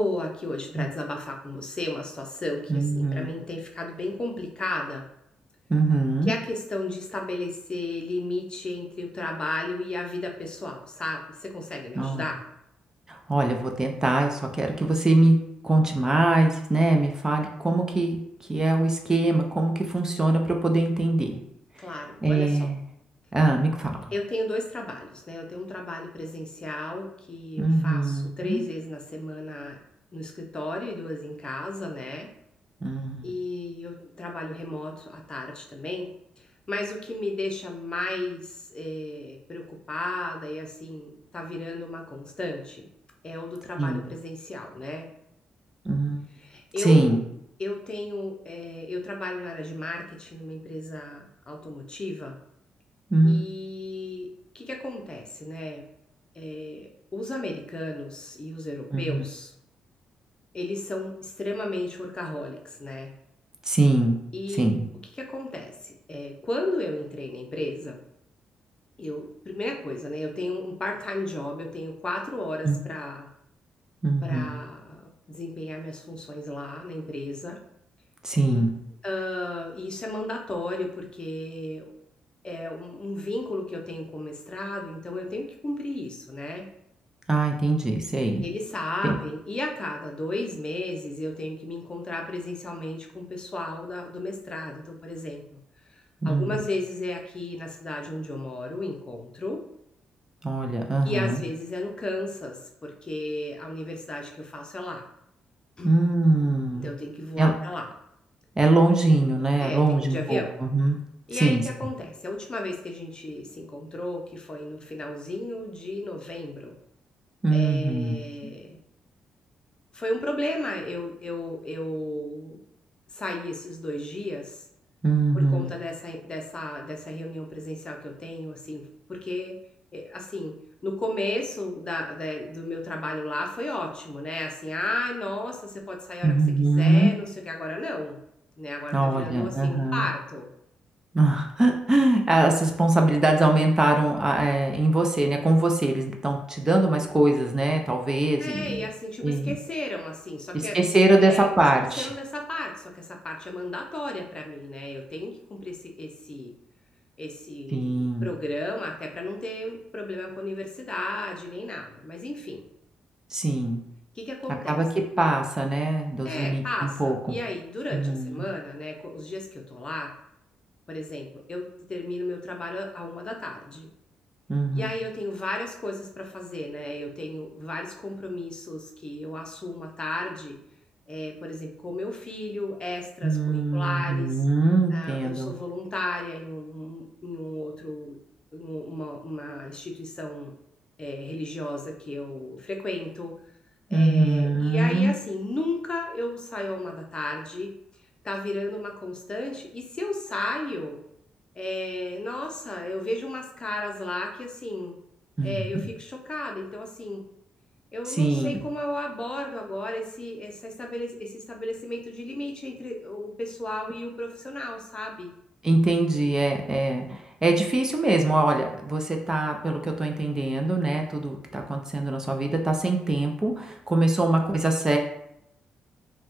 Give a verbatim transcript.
Tô aqui hoje pra desabafar com você uma situação que, assim, pra mim tem ficado bem complicada, Uhum. que é a questão de estabelecer limite entre o trabalho e a vida pessoal, sabe? Você consegue me Ó, ajudar? Olha, eu vou tentar, eu só quero que você me conte mais, né? Me fale como que, que é o esquema, como que funciona para eu poder entender. Claro, olha só. É... Ah, me fala. Eu tenho dois trabalhos, né? Eu tenho um trabalho presencial que eu faço três Uhum. vezes na semana no escritório e duas em casa, né? Uhum. E eu trabalho remoto à tarde também. Mas o que me deixa mais eh, preocupada e assim, tá virando uma constante é o do trabalho Sim. presencial, né? Uhum. Eu, Sim. eu tenho, eh, eu trabalho na área de marketing numa empresa automotiva Uhum. e o que que acontece, né? Eh, os americanos e os Uhum. europeus, eles são extremamente workaholics, né? Sim, E sim. o que que acontece? É, quando eu entrei na empresa, eu, primeira coisa, né? Eu tenho um part-time job, eu tenho quatro horas Uhum. para Uhum. para desempenhar minhas funções lá na empresa. Sim. Ah, e isso é mandatório porque é um, um vínculo que eu tenho com o mestrado, então eu tenho que cumprir isso, né? Ah, entendi, sei. Eles Sim. sabem, e a cada dois meses eu tenho que me encontrar presencialmente com o pessoal da- do mestrado. Então, por exemplo, algumas Uhum. vezes é aqui na cidade onde eu moro, o encontro, Olha, e às aham. vezes é no Kansas, porque a universidade que eu faço é lá. Então Hum. eu tenho que voar É, pra lá. é longinho, né? É É, eu tenho que ir longe de um avião. pouco. Uhum. E aí o Sim, que sim. acontece? A última vez que a gente se encontrou, que foi no finalzinho de novembro, Uhum. é, foi um problema eu, eu, eu sair esses dois dias por conta Uhum. dessa, dessa, dessa reunião presencial que eu tenho, assim, porque, é, assim, no começo da, da- do meu trabalho lá foi ótimo, né? Assim, ai, nossa, você pode sair a hora que você quiser, não Uhum. sei o que, agora não, né? Agora tá virando, Olha, assim, um aham. parto. As responsabilidades aumentaram a- é, em você, né? Com você, eles estão te dando mais coisas, né? Talvez, É, e e, assim, tipo, e esqueceram, assim, só que esqueceram dessa é, esqueceram parte. dessa parte, só que essa parte é mandatória pra mim, né? Eu tenho que cumprir esse, esse, esse Sim, programa até pra não ter problema com a universidade, nem nada. Mas enfim, sim. o que que Acaba que acontece? passa, né? Dos É, limites um passa. E pouco. aí, durante a Uhum. semana, né, co- os dias que eu tô lá, por exemplo, eu termino meu trabalho a uma da tarde. E Uhum. aí eu tenho várias coisas para fazer, né? Eu tenho vários compromissos que eu assumo à tarde, eh, por exemplo, com o meu filho, extras curriculares, Uhum. ah, eu sou Entendo. voluntária em um, em um outro, em uma, uma instituição eh, religiosa que eu frequento. Eh, e aí, Uhum. assim, nunca eu saio a uma da tarde, tá virando uma constante, e se eu saio. É, nossa, eu vejo umas caras lá que assim, é, eu fico chocada. Então, assim, eu não sei Sim. como eu abordo agora esse, essa estabele- esse estabelecimento de limite entre o pessoal e o profissional, sabe? Entendi, é, é, é difícil mesmo. Olha, você tá, pelo que eu tô entendendo, né? Tudo que tá acontecendo na sua vida, tá sem tempo. Começou uma coisa séria.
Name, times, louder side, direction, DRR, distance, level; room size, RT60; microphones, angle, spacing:
voice 1, 0.0-5.0 6.3-12.4 21.8-22.7 24.1-29.8 30.1-32.3 33.2-36.1 36.4-42.9 43.2-45.1 46.4-47.2 47.6-52.4 53.2-54.3 54.5-55.8 56.3-59.5 60.5-63.1 64.3-64.7 65.2-68.0 69.0-73.3 74.2-77.6 78.5-78.6 79.0-81.9 82.4-86.6 88.4-95.6 95.9-99.6 101.0-105.0 105.8-106.0 106.7-107.9 109.6-110.5 111.3-116.7 117.5-118.8 119.9-122.6 123.1-124.6 125.3-129.5 129.9-130.5 130.8-136.3 136.6-138.2 138.6-140.5 148.4-150.9 151.2-151.5 152.0-156.5 157.2-162.6 164.1-164.8 166.2-170.1 170.9-173.9 174.7-180.6 181.1-184.4 184.9-188.2 188.5-190.5 191.0-193.3 193.9-197.7 198.2-201.0 201.6-205.0 205.4-207.2 207.9-215.3, left 1 dB, 35° left, 2 dB, 0.6 m, -34 dB
voice 2, 2.7-3.3 5.7-6.3 12.0-12.3 13.1-15.4 15.6-18.2 18.5-21.4 22.2-22.8 23.3-24.1 27.6-28.6 32.8-33.2 43.8-44.0 45.8-46.2 46.8-47.2 53.1-53.4 58.9-59.2 63.7-64.2 64.5-64.8 72.6-72.8 74.0-74.5 78.2-78.7 87.3-88.5 89.0-89.2 96.2-96.6 100.4-101.4 105.8-106.9 107.4-107.5 108.6-111.0 111.4-111.6 117.4-118.2 125.0-125.7 136.2-137.1 138.9-140.1 141.1-148.8 149.2-149.5 150.7-152.1 157.7-158.3 163.3-163.8 164.7-164.9 165.2-167.4 167.9-168.4 174.5-174.9 183.2-185.5 193.9-195.1 205.4-205.6 208.1-208.6 215.6-225.0, right 2 dB, 20° right, 3 dB, 0.5 m, -23 dB
3.1 x 2.2 x 2.9 m, 0.77 s
cardioid pair, 70°, 3 cm